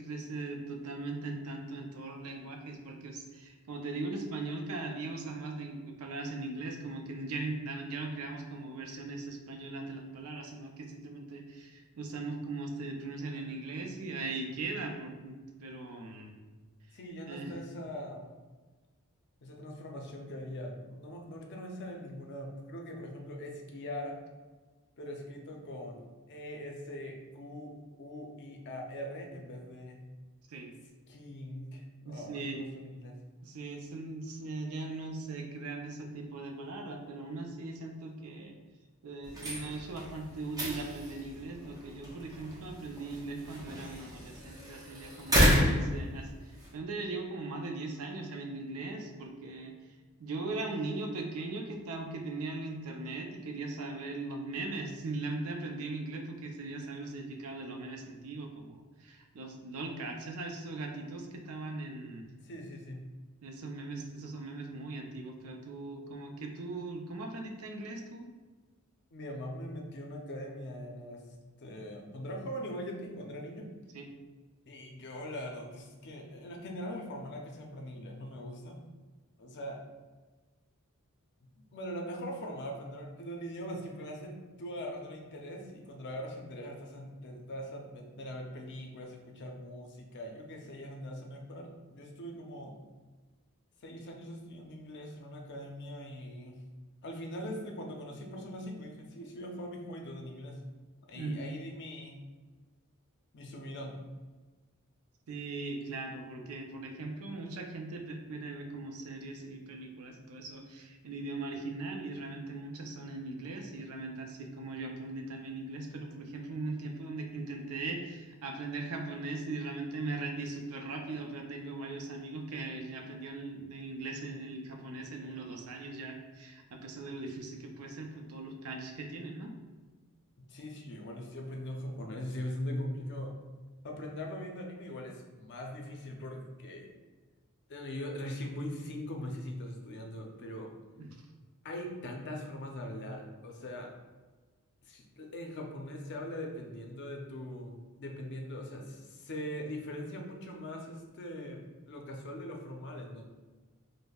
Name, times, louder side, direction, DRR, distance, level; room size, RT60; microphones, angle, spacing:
voice 1, 0.0-16.3 17.3-17.5 30.5-30.7 32.0-32.6 33.4-38.6 39.0-49.8 50.2-62.3 63.4-68.3 73.9-74.1 101.1-101.4 105.3-129.5 141.0-141.1, right 3 dB, 75° right, 3 dB, 0.5 m, -39 dB
voice 2, 16.9-18.3 19.4-24.2 25.0-30.0 31.1-33.2 62.4-63.0 69.1-71.3 71.6-73.7 74.7-78.8 79.4-79.8 81.6-92.8 93.8-96.6 97.0-100.6 101.0-102.2 103.3-104.0 130.4-133.4 133.8-136.9 137.7-140.7 141.6-143.9 144.8-153.2, equal, 55° left, 2 dB, 0.5 m, -41 dB
sound 1, 39.2-46.7, equal, 15° right, 0.6 m, -32 dB
5.1 x 2.1 x 2.3 m, 1.3 s
head